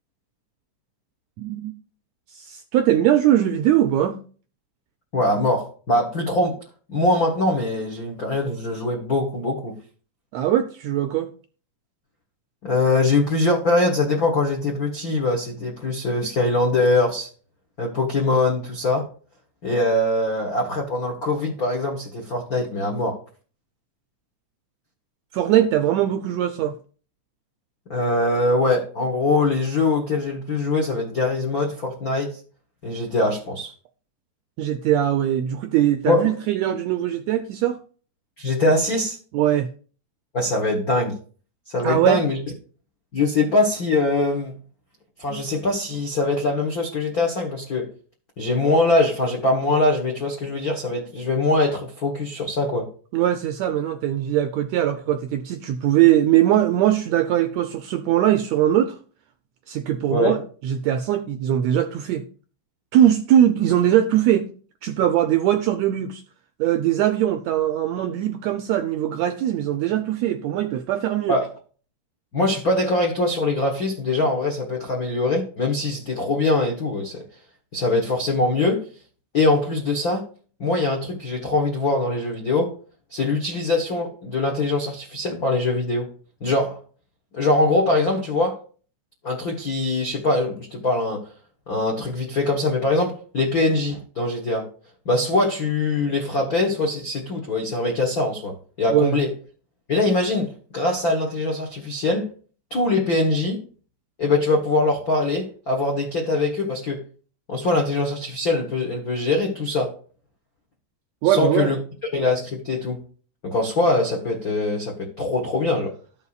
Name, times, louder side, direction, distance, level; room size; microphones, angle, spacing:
voice 1, 1.4-1.7 2.3-4.2 10.3-11.3 25.3-26.7 34.6-37.8 39.3-39.7 41.8-42.2 45.3-45.4 53.1-59.0 59.7-62.2 62.9-64.5 64.8-66.2 66.6-71.4 98.9-99.2 111.2-111.7, right 11 dB, 80° right, 1.5 m, -21 dB
voice 2, 5.1-6.5 6.9-9.7 12.6-17.3 17.8-19.1 19.6-23.2 27.9-32.4 32.8-33.7 36.0-36.3 38.4-39.2 40.3-41.1 41.7-42.4 43.1-44.5 45.2-47.9 48.4-52.9 60.1-60.4 71.3-71.5 72.3-77.2 77.7-78.8 79.3-80.3 80.6-82.7 83.1-86.1 86.4-86.8 87.3-88.6 89.2-91.2 91.7-94.6 95.0-99.3 99.9-102.2 102.7-103.6 104.2-107.0 107.5-109.9 111.2-111.8 112.1-113.0 113.4-115.9, left 2 dB, 70° left, 0.8 m, -22 dB
14.0 x 5.5 x 2.4 m
omnidirectional pair, 3.5 m